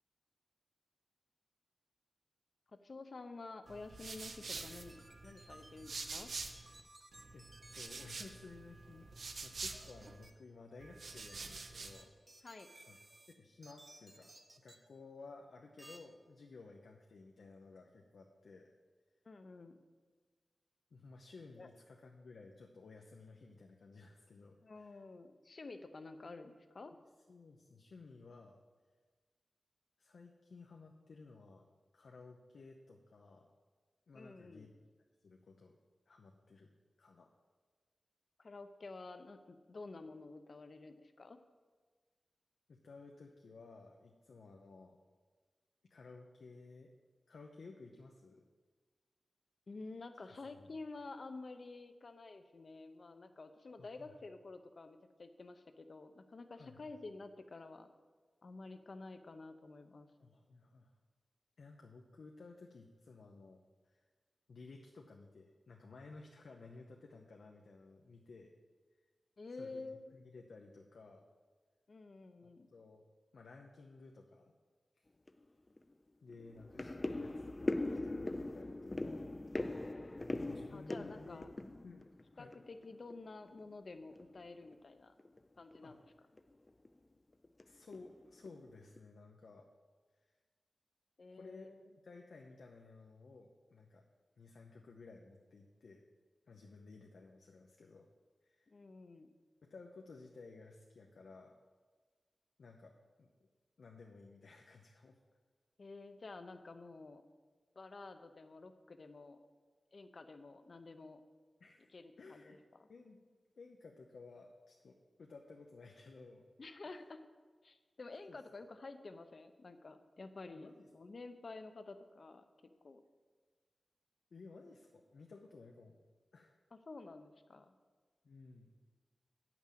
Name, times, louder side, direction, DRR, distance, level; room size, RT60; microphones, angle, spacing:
voice 1, 2.8-6.3 12.4-12.7 19.2-19.8 21.6-21.7 24.6-26.9 34.1-34.7 38.4-41.4 49.7-57.9 58.4-60.1 69.4-70.1 71.9-72.7 80.7-81.5 82.4-85.1 85.6-86.0 91.2-91.8 98.7-99.3 105.8-107.2 107.8-109.4 109.9-111.2 111.9-112.9 116.6-117.2 117.6-120.7 120.9-122.4 122.8-123.0 126.7-127.7, left 3 dB, 55° left, 9 dB, 0.7 m, -50 dB
sound 1, 3.7-6.8 7.1-10.3 10.8-12.0, right 4 dB, 70° right, 0.8 m, -47 dB
sound 2, 4.9-6.1 6.5-8.0 9.6-10.3 11.1-13.3 13.6-14.8 15.8-16.0, right 1 dB, 25° right, 1.0 m, -58 dB
voice 2, 7.7-12.1 12.8-13.0 13.3-14.3 14.6-18.7 20.9-25.0 27.3-28.6 30.0-31.7 31.9-33.5 34.1-34.7 35.2-35.8 36.1-36.7 37.0-37.3 42.7-45.0 45.9-46.9 47.3-48.4 50.2-50.7 53.8-54.1 56.6-56.8 60.2-60.9 61.6-63.6 63.9-64.0 64.5-68.5 69.6-69.8 70.1-71.2 72.4-73.1 73.3-74.5 76.2-79.7 80.4-81.5 81.8-82.5 85.8-86.0 87.6-89.7 91.3-91.8 92.0-94.0 94.4-96.0 96.5-98.1 98.4-98.7 99.6-101.6 102.6-103.5 103.8-105.2 111.6-111.9 112.2-112.6 112.9-113.2 113.6-116.5 118.3-118.4 120.5-120.9 124.3-126.0 126.3-126.6 128.2-128.7, left 3 dB, 85° left, 1 dB, 0.8 m, -56 dB
sound 3, 75.3-75.4 75.8-75.9 76.3-82.9 83.1-83.7 84.1-84.3 84.6-84.7 85.2-85.4 85.7-85.9 86.4-86.9 87.4-87.6 87.9-88.6 89.0-89.1, left 2 dB, 25° left, 0.3 m, -40 dB
8.6 x 6.0 x 7.5 m, 1.5 s
wide cardioid pair, 110°, 0 cm